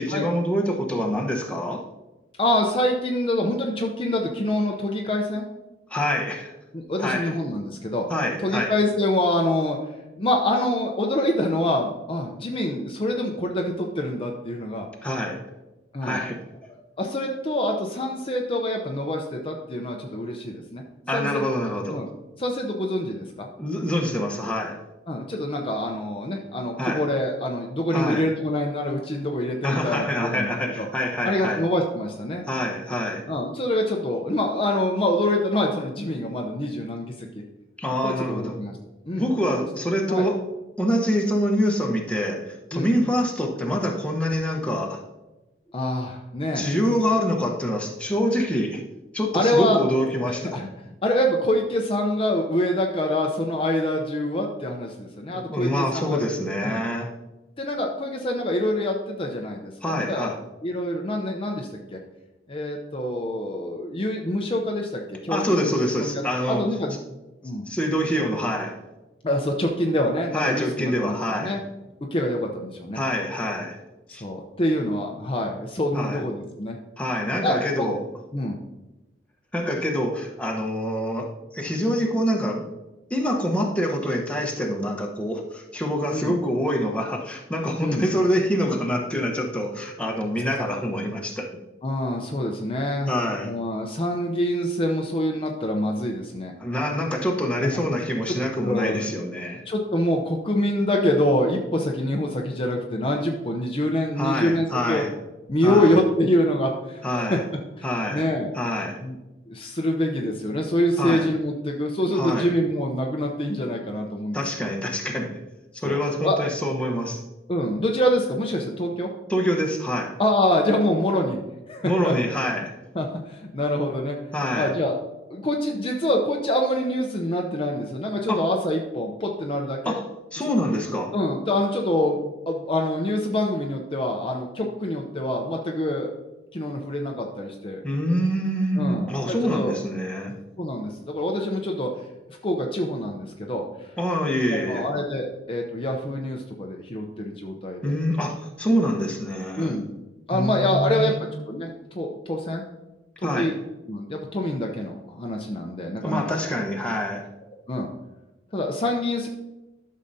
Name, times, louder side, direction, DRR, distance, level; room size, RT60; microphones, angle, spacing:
voice 1, 0.0-1.8 5.9-6.5 7.0-7.3 8.1-8.7 15.0-15.4 16.0-16.4 21.1-22.0 23.6-24.8 26.8-27.0 27.9-28.2 29.6-31.6 32.5-33.2 37.8-38.5 39.2-40.4 40.8-45.0 46.5-48.8 49.1-50.6 55.3-57.1 59.8-60.4 65.3-66.6 67.7-68.8 70.3-71.6 72.9-73.8 74.1-74.2 75.9-76.2 77.0-78.0 79.5-82.6 83.1-91.5 93.1-93.5 96.6-99.6 104.2-105.1 105.6-106.0 107.0-107.4 107.8-108.3 108.5-109.0 111.0-111.3 112.1-112.5 114.3-115.4 115.7-117.2 119.3-120.2 121.8-122.7 124.3-124.7 128.3-128.5 129.8-130.1 130.3-131.1 137.8-140.3 144.0-144.9 147.8-149.8 150.3-151.2 153.2-153.5 156.0-157.2, equal, 5° left, 0 dB, 1.0 m, -25 dB
voice 2, 2.4-5.4 6.7-8.1 8.4-9.8 10.2-14.9 15.9-16.2 16.7-20.8 21.1-21.4 21.9-22.1 22.4-23.5 25.1-30.9 31.2-32.5 33.3-37.4 38.0-38.8 39.1-39.3 40.1-40.3 42.7-42.9 45.7-46.7 49.3-49.8 50.2-50.7 51.0-56.2 56.6-56.8 57.6-60.3 60.6-62.0 62.5-65.7 66.0-66.2 66.5-67.0 67.4-67.6 69.2-71.6 72.1-73.0 74.1-76.8 77.4-77.9 78.3-78.6 86.1-86.3 87.8-88.1 91.8-93.1 93.4-96.5 97.6-97.7 98.3-98.4 98.6-99.1 99.7-105.0 105.5-107.5 107.7-108.5 109.0-109.2 109.5-114.4 115.8-116.4 117.5-119.1 120.2-121.4 121.7-122.1 122.9-124.2 124.5-124.9 125.3-129.9 131.1-136.1 136.5-137.8 138.8-139.7 140.6-141.9 142.4-143.9 144.5-147.9 149.6-149.8 150.3-151.1 151.5-152.6 153.2-153.5 153.9-156.4 157.7-157.9 158.5-159.3, left 1 dB, 30° left, 1 dB, 0.7 m, -25 dB
12.0 x 6.4 x 2.7 m, 1.0 s
head